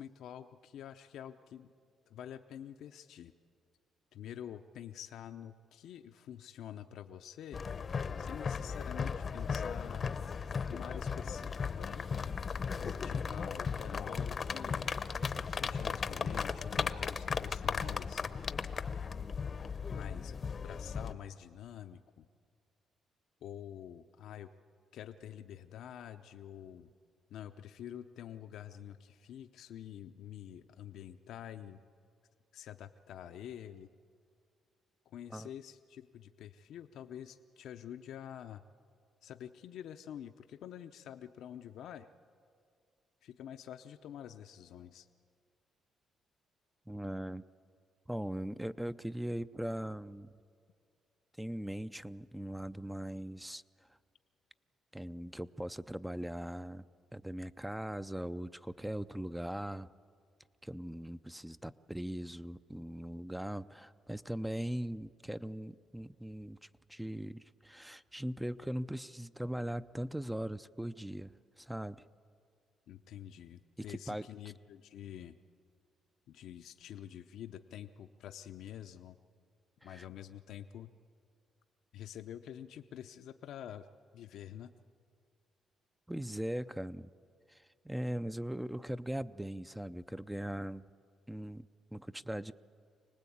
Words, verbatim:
muito algo que eu acho que é algo que vale a pena investir. Primeiro, pensar no que funciona para você, sem necessariamente pensar em área específica. Mais braçal, mais dinâmico, ou ah, eu quero ter liberdade, ou não, eu prefiro ter um lugarzinho aqui fixo e me ambientar e se adaptar a ele. Conhecer esse tipo de perfil talvez te ajude a saber que direção ir, porque quando a gente sabe para onde vai, fica mais fácil de tomar as decisões. É, bom, eu, eu queria ir para. Tenho em mente um, um lado mais é, em que eu possa trabalhar é, da minha casa ou de qualquer outro lugar, que eu não, não preciso estar preso em um lugar, mas também quero um, um, um tipo de, de emprego que eu não precise trabalhar tantas horas por dia, sabe? Entendi. E Ter que esse pague. equilíbrio de, de estilo de vida, tempo para si mesmo, mas ao mesmo tempo receber o que a gente precisa para viver, né? Pois é, cara. É, mas eu, eu quero ganhar bem, sabe? Eu quero ganhar hum, uma quantidade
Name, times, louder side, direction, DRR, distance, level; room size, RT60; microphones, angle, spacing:
voice 1, 0.0-1.7 2.1-3.3 4.1-7.6 8.2-10.1 10.7-12.1 12.8-14.9 15.6-18.2 19.9-22.3 23.4-24.5 24.9-26.9 27.3-31.8 32.5-33.9 35.1-38.6 39.2-42.1 43.2-45.1 72.9-75.4 76.3-79.2 79.8-80.9 81.9-83.9 84.1-84.7, left 10 dB, 80° left, 8 dB, 0.6 m, -47 dB
sound 1, 7.5-21.1, left 5 dB, 40° left, 0.8 m, -36 dB
voice 2, 46.9-47.4 48.1-50.3 51.4-53.6 54.9-56.9 57.1-59.9 60.6-72.0 73.8-74.3 79.9-80.0 86.1-87.1 87.5-90.9 91.3-92.5, right 1 dB, 5° right, 13 dB, 0.5 m, -40 dB
25.0 x 19.0 x 8.6 m, 2.2 s
cardioid pair, 90°, 0 cm